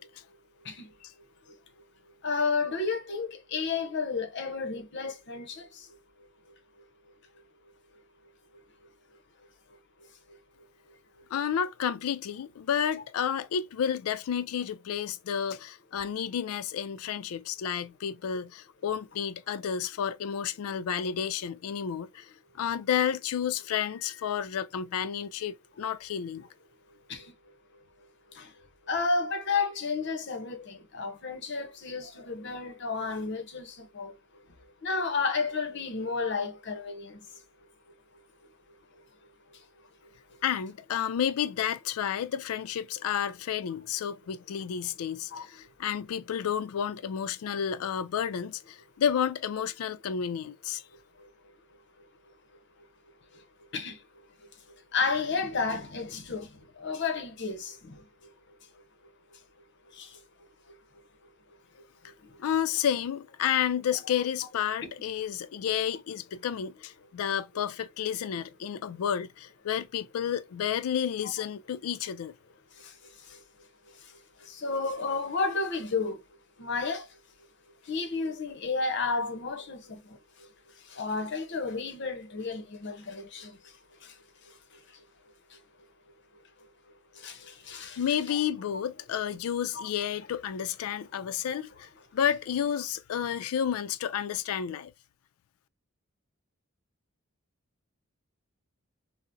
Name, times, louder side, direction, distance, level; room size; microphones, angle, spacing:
voice 1, 0.6-0.9 1.5-1.6 2.2-6.0 8.5-8.6 10.3-10.4 27.1-27.3 28.3-28.5 28.9-34.2 34.8-37.4 39.5-39.6 45.3-45.5 51.2-51.3 53.3-53.4 53.7-54.0 54.4-58.3 59.9-60.2 60.7-60.8 62.1-62.4 64.8-64.9 72.8-73.4 74.0-76.2 76.6-77.2 77.8-80.5 80.8-83.6 84.0-84.1 84.5-85.0 85.5-85.6 87.1-88.4 89.7-89.8, left 4 dB, 55° left, 0.7 m, -32 dB
voice 2, 11.3-22.3 22.6-26.5 40.4-50.8 62.4-72.3 88.0-94.9, left 8 dB, 85° left, 0.3 m, -31 dB
3.7 x 2.0 x 2.5 m
head